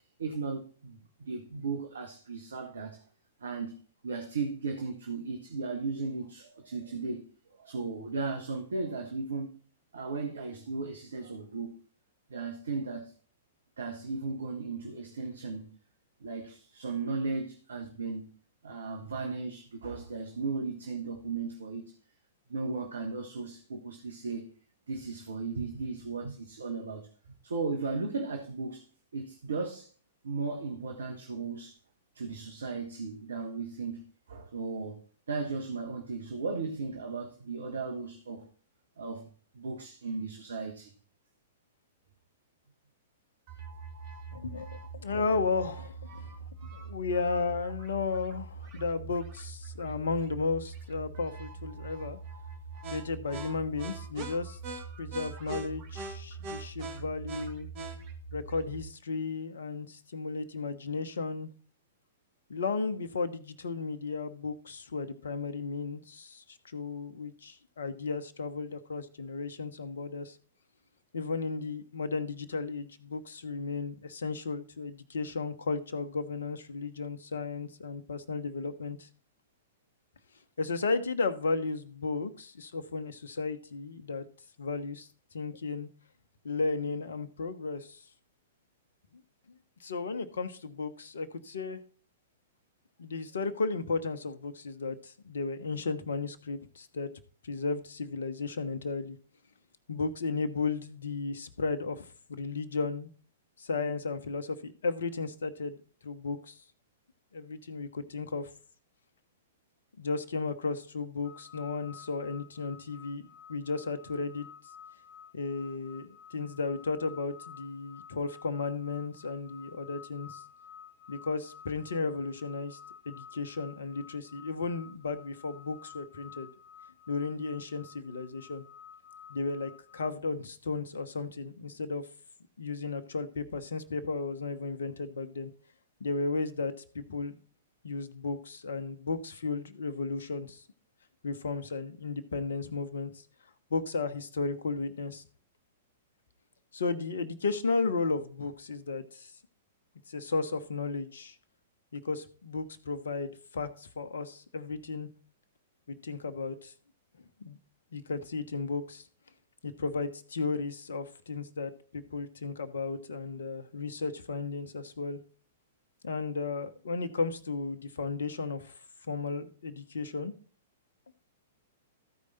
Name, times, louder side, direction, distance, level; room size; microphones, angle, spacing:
voice 1, 0.2-3.0 3.4-3.7 4.0-7.3 7.6-9.5 9.9-11.8 12.3-13.1 13.8-15.7 16.2-18.3 18.6-21.9 22.5-24.5 24.9-27.1 27.4-28.8 29.1-29.9 30.2-31.8 32.1-35.0 35.3-38.5 39.0-39.3 39.5-40.9, right 4 dB, 70° right, 1.3 m, -36 dB
sound 1, 43.5-58.8, right 4 dB, 40° right, 2.0 m, -42 dB
voice 2, 44.3-46.4 46.7-52.2 52.9-54.6 55.0-57.7 58.3-61.5 62.5-70.4 71.1-79.1 80.6-84.2 84.6-85.9 86.4-88.0 89.8-91.8 93.0-97.1 97.4-99.2 99.9-103.1 103.6-105.8 106.0-106.6 107.3-108.5 110.0-114.5 115.3-120.4 121.1-122.8 123.0-126.5 127.1-128.6 129.3-132.1 132.6-135.5 136.0-137.4 137.8-140.6 141.2-143.2 143.7-145.2 146.7-149.3 150.1-151.4 151.9-155.1 155.9-156.7 157.4-157.6 157.9-159.1 159.6-165.2 166.0-170.3, left 4 dB, 65° left, 1.1 m, -34 dB
sound 2, 111.2-130.1, left 8 dB, 40° left, 1.2 m, -52 dB
14.5 x 4.9 x 4.2 m
figure-of-eight pair, 110°, 0 cm